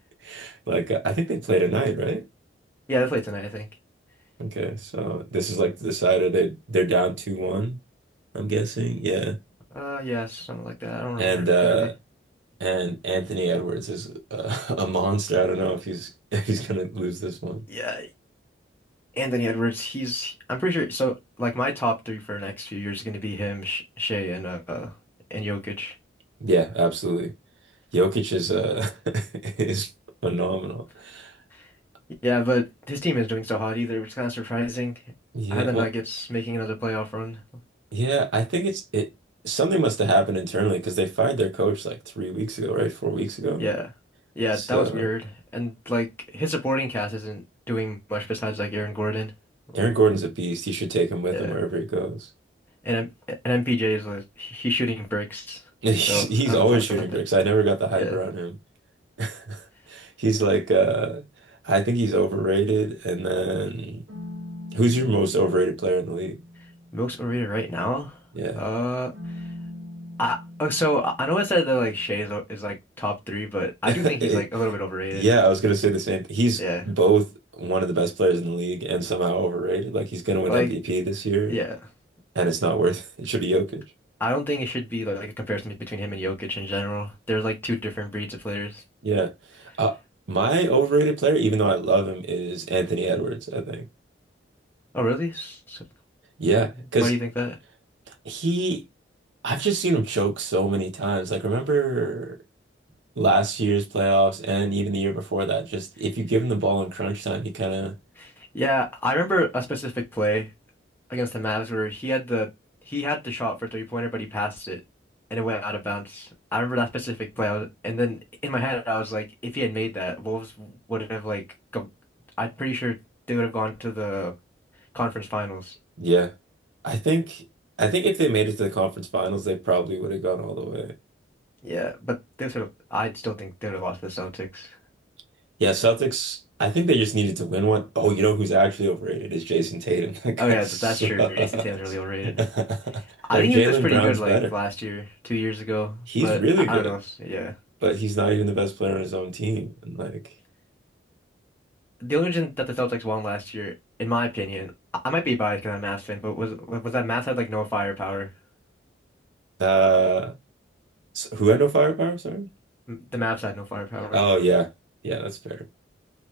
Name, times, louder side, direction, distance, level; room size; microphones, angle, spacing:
voice 1, 0.2-2.2 4.4-7.8 8.3-9.4 11.2-11.9 12.6-17.6 26.4-27.3 27.9-29.9 30.2-31.3 35.3-35.9 37.9-39.1 39.4-43.7 44.6-45.0 49.7-52.3 55.8-58.5 59.2-59.6 59.9-61.2 61.6-64.0 64.7-66.4 68.4-68.6 73.8-74.4 75.1-77.3 77.6-81.6 82.3-83.8 89.0-89.3 89.8-90.0 90.3-93.8 96.4-97.1 98.2-98.8 99.4-102.4 103.2-107.9 126.0-126.3 126.8-127.4 127.8-130.9 135.6-141.6 142.2-143.0 143.3-144.5 146.1-146.9 147.8-150.2 159.6-160.3 161.1-162.5 164.1-164.7 165.0-165.6, right 3 dB, 80° right, 0.8 m, -23 dB
voice 2, 2.9-3.7 9.7-11.9 17.7-18.1 19.2-24.9 25.3-25.9 31.5-31.7 32.2-34.9 35.5-37.4 43.6-43.9 44.4-45.2 45.5-49.3 51.3-51.6 52.8-55.6 56.1-57.0 57.9-58.2 66.9-68.2 68.6-69.1 70.2-75.3 76.6-76.8 80.5-80.7 81.5-81.8 84.2-88.8 94.9-95.8 97.0-97.6 108.2-110.5 111.1-112.5 112.9-114.8 115.3-119.2 119.5-121.4 121.7-121.9 122.4-122.9 123.3-124.3 124.9-125.7 131.6-134.8 140.4-142.4 143.3-146.4 146.7-147.5 152.0-153.7 154.0-154.7 155.0-158.3 162.9-164.2, equal, 10° left, 1.0 m, -27 dB
sound 1, 64.1-68.1 69.1-72.3, left 1 dB, 65° right, 1.2 m, -42 dB
3.0 x 3.0 x 3.1 m
head